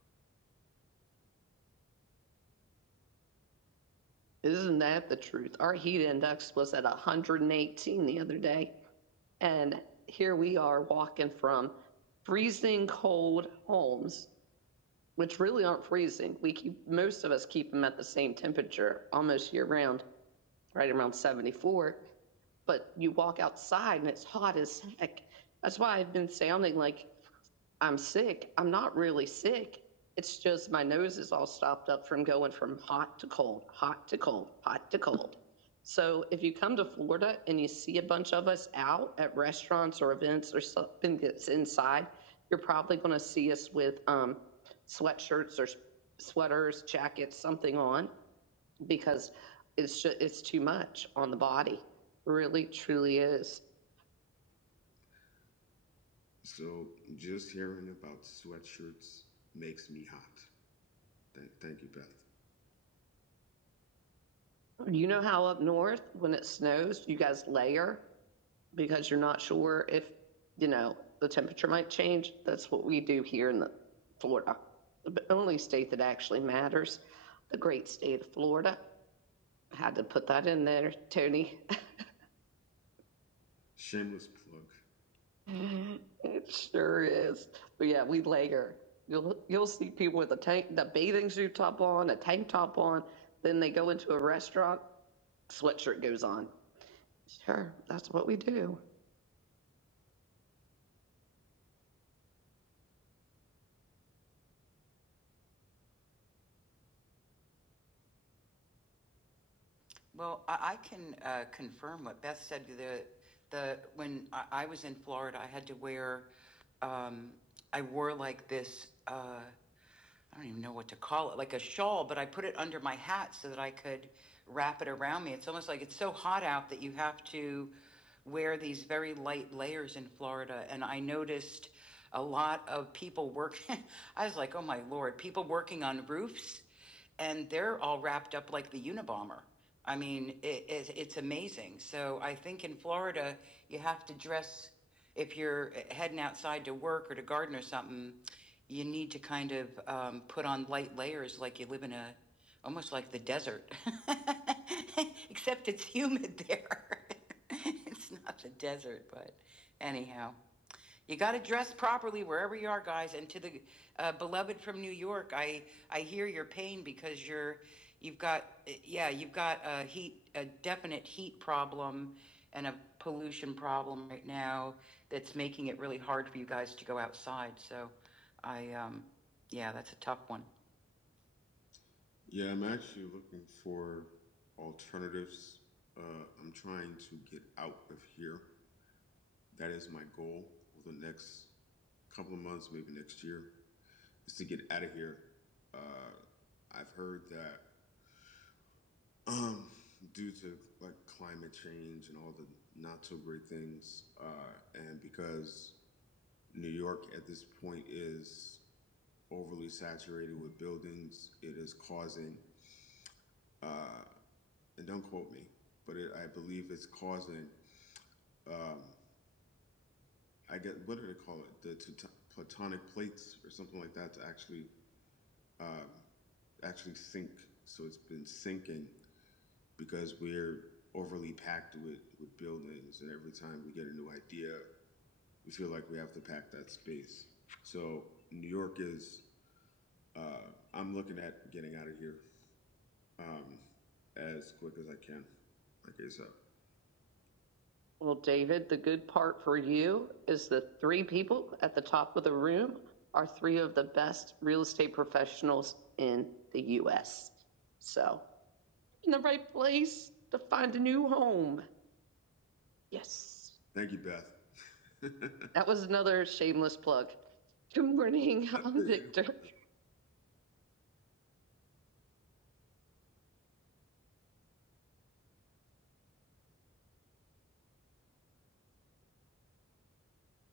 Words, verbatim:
Isn't that the truth? Our heat index was at one hundred eighteen the other day. And here we are walking from freezing cold homes, which really aren't freezing. We keep, most of us keep them at the same temperature almost year round, right around seventy-four. But you walk outside and it's hot as heck. That's why I've been sounding like I'm sick. I'm not really sick. It's just my nose is all stopped up from going from hot to cold, hot to cold, hot to cold. So if you come to Florida and you see a bunch of us out at restaurants or events or something that's inside, you're probably going to see us with um, sweatshirts or sweaters, jackets, something on, because it's just, it's too much on the body. It really, truly is. So just hearing about sweatshirts makes me hot. Thank, thank you, Beth. You know how up north, when it snows, you guys layer because you're not sure if, you know, the temperature might change? That's what we do here in the Florida, the only state that actually matters, the great state of Florida. I had to put that in there, Tony. Shameless plug. It sure is. But yeah, we layer. You'll you'll see people with a tank, the bathing suit top on, a tank top on. Then they go into a restaurant, sweatshirt goes on. Sure, that's what we do. Well, I, I can uh, confirm what Beth said. The the when I, I was in Florida, I had to wear. Um, I wore like this. Uh, I don't even know what to call it, like a shawl, but I put it under my hat so that I could wrap it around me. It's almost like it's so hot out that you have to wear these very light layers in Florida. And I noticed a lot of people working. I was like, oh my Lord, people working on roofs, and they're all wrapped up like the Unabomber. I mean, it, it, it's amazing. So I think in Florida, you have to dress, if you're heading outside to work or to garden or something, you need to kind of um, put on light layers like you live in a, almost like the desert. Except it's humid there. It's not the desert, but anyhow. You got to dress properly wherever you are, guys. And to the uh, beloved from New York, I, I hear your pain because you're, you've got, yeah, you've got a heat, a definite heat problem and a pollution problem right now that's making it really hard for you guys to go outside. So I, um, yeah, that's a tough one. Yeah, I'm actually looking for alternatives. Uh, I'm trying to get out of here. That is my goal for the next couple of months, maybe next year, is to get out of here. Uh, I've heard that um, due to like climate change and all the not so great things, uh, and because New York at this point is overly saturated with buildings, it is causing, uh, and don't quote me, but it, I believe it's causing, um, I get, what do they call it? The tectonic plates or something like that to actually, uh, actually sink. So it's been sinking because we're overly packed with, with buildings, and every time we get a new idea, we feel like we have to pack that space. So New York is, uh, I'm looking at getting out of here um, as quick as I can, like I said. Well, David, the good part for you is the three people at the top of the room are three of the best real estate professionals in the U S. So, in the right place to find a new home. Yes. Thank you, Beth. That was another shameless plug. Good morning, I'm Victor.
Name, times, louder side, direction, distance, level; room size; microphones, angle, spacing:
voice 1, 4.4-8.7 9.4-9.8 10.1-11.7 12.3-14.2 15.2-20.0 20.7-22.0 22.7-26.9 27.8-29.7 30.2-35.3 35.9-42.1 42.5-44.4 44.9-45.7 46.2-48.1 48.8-51.8 52.3-53.6 64.8-68.0 68.7-70.1 70.6-73.7 74.2-74.6 75.0-78.8 79.7-82.1 85.5-88.7 89.1-93.0 93.4-94.8 95.5-96.5 96.8-97.0 97.3-98.8 248.0-252.8 253.1-255.7 256.0-256.3 256.5-257.2 257.9-258.2 259.0-261.7 262.9-263.4 265.5-267.1 267.7-269.0, right 7 dB, 80° right, 0.4 m, -32 dB
voice 2, 56.4-59.2 59.5-60.5 61.3-62.1 83.8-84.8 182.3-184.1 184.6-185.6 186.0-188.4 189.5-190.5 190.7-191.5 192.1-193.5 193.8-195.2 195.7-196.3 196.7-197.6 198.1-198.5 199.3-205.7 206.5-208.6 209.3-213.1 213.6-214.1 214.8-215.5 215.9-218.1 218.5-218.9 220.4-224.7 225.6-226.0 226.6-229.4 229.8-230.6 230.9-234.7 235.4-237.3 237.6-238.0 238.3-239.2 240.1-242.2 243.2-243.7 244.2-245.3 245.8-246.3 263.7-265.5 268.5-269.1, left 3 dB, 40° left, 0.6 m, -46 dB
voice 3, 110.1-113.1 113.5-117.4 117.7-119.5 119.9-139.4 139.8-144.7 145.2-152.2 152.6-157.2 157.5-160.4 160.7-179.0 179.5-180.5, right 1 dB, 5° right, 0.4 m, -40 dB
18.5 x 6.2 x 7.4 m
head